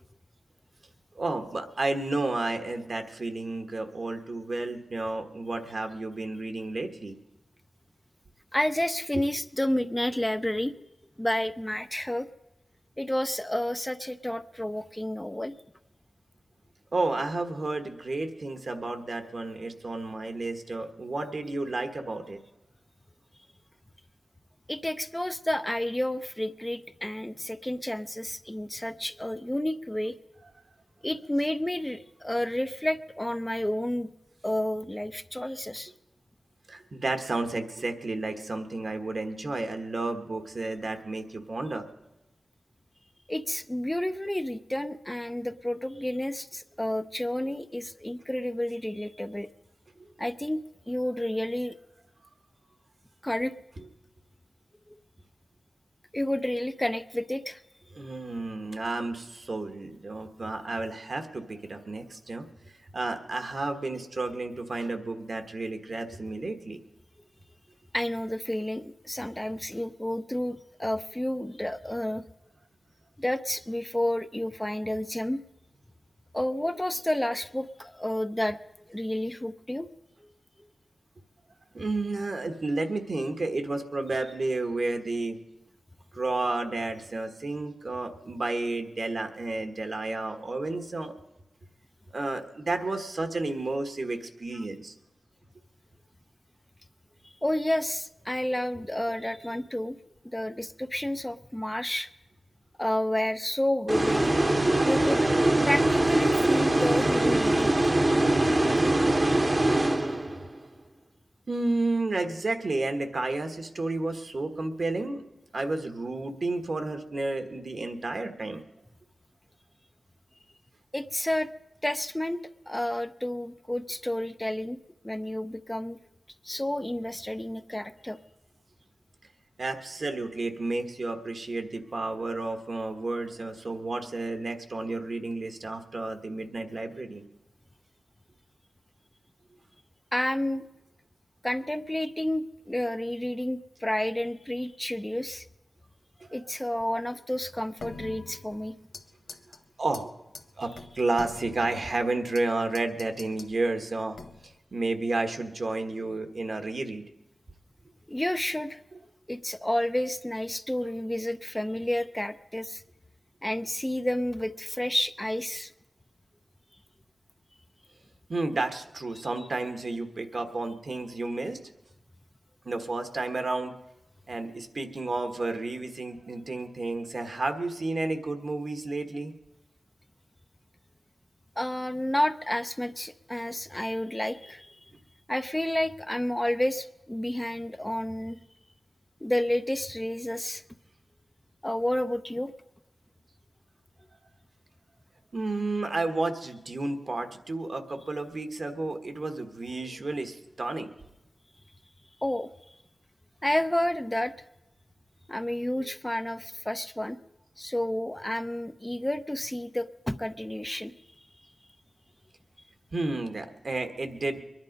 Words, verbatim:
Oh, but I know I that feeling uh, all too well. You know, what have you been reading lately? I just finished The Midnight Library by Matt Haig. It was uh, such a thought provoking novel. Oh, I have heard great things about that one. It's on my list. Uh, what did you like about it? It explores the idea of regret and second chances in such a unique way. It made me re- uh, reflect on my own uh, life choices. That sounds exactly like something I would enjoy. I love books uh, that make you ponder. It's beautifully written, and the protagonist's uh, journey is incredibly relatable. I think you would really connect. You would really connect with it. Hmm, I'm sold. Uh, I will have to pick it up next. You know. Uh, I have been struggling to find a book that really grabs me lately. I know the feeling. Sometimes you go through a few d- uh, duds before you find a gem. Uh, what was the last book uh, that really hooked you? Mm, uh, let me think. It was probably Where the Crawdads uh, Sing uh, by Dela, uh, Delia Owens. Uh, uh, that was such an immersive experience. Oh, yes, I loved uh, that one too. The descriptions of marsh uh, were so vivid. You could practically feel the humidity. Hmm, exactly. And Kaya's story was so compelling. I was rooting for her uh, the entire time. It's a testament uh, to good storytelling when you become so invested in a character. Absolutely, it makes you appreciate the power of uh, words. Uh, so, what's uh, next on your reading list after the Midnight Library? I'm contemplating uh, rereading Pride and Prejudice. It's uh, one of those comfort reads for me. Oh, a classic. I haven't re- uh, read that in years. Uh, maybe I should join you in a reread. You should. It's always nice to revisit familiar characters and see them with fresh eyes. Hmm, that's true. Sometimes you pick up on things you missed the first time around. And speaking of uh, revisiting things, uh, have you seen any good movies lately? Uh, not as much as I would like. I feel like I'm always behind on the latest releases. Uh, what about you? Mm, I watched Dune Part two a couple of weeks ago. It was visually stunning. Oh, I have heard that. I'm a huge fan of first one, so I'm eager to see the continuation. Hmm, the- uh, it did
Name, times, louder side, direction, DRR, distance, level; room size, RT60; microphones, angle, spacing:
voice 1, 1.1-7.1 16.9-22.4 36.7-41.9 53.8-53.9 57.9-62.5 62.9-66.8 81.7-85.4 86.1-91.1 92.1-94.9 110.1-110.2 111.5-115.2 115.5-118.6 129.6-137.2 149.8-150.1 150.6-154.2 154.7-157.0 168.3-171.6 172.6-173.7 174.3-179.3 195.3-200.9 212.9-214.4, right 2 dB, 60° right, 7 dB, 1.3 m, -31 dB
voice 2, 8.5-10.7 11.2-12.3 13.0-15.5 24.7-30.1 31.0-34.1 34.4-35.9 43.3-49.5 50.2-50.6 50.9-51.8 53.2-53.5 56.1-57.6 67.9-72.2 73.2-75.4 76.3-78.6 78.9-79.9 97.4-100.0 100.3-102.1 102.8-104.3 104.8-105.3 105.6-107.7 120.9-121.5 121.8-124.8 125.0-126.0 126.4-128.2 140.1-140.7 141.4-145.5 146.3-148.7 158.1-158.8 159.3-162.8 163.4-165.7 169.4-169.5 181.6-184.8 185.3-188.4 189.2-190.6 191.6-192.5 202.2-202.7 203.4-204.3 205.3-207.2 207.6-210.9, left 1 dB, 15° left, 9 dB, 0.6 m, -30 dB
sound 1, 103.9-110.6, right 1 dB, 35° right, 1.0 m, -23 dB
sound 2, 147.8-149.0 149.3-149.6 149.9-150.0 150.3-150.4 150.8-152.4 152.7-153.5 154.1-154.6, left 4 dB, 90° left, 0.9 m, -44 dB
22.5 x 11.0 x 5.3 m, 0.97 s
cardioid pair, 50°, 0 cm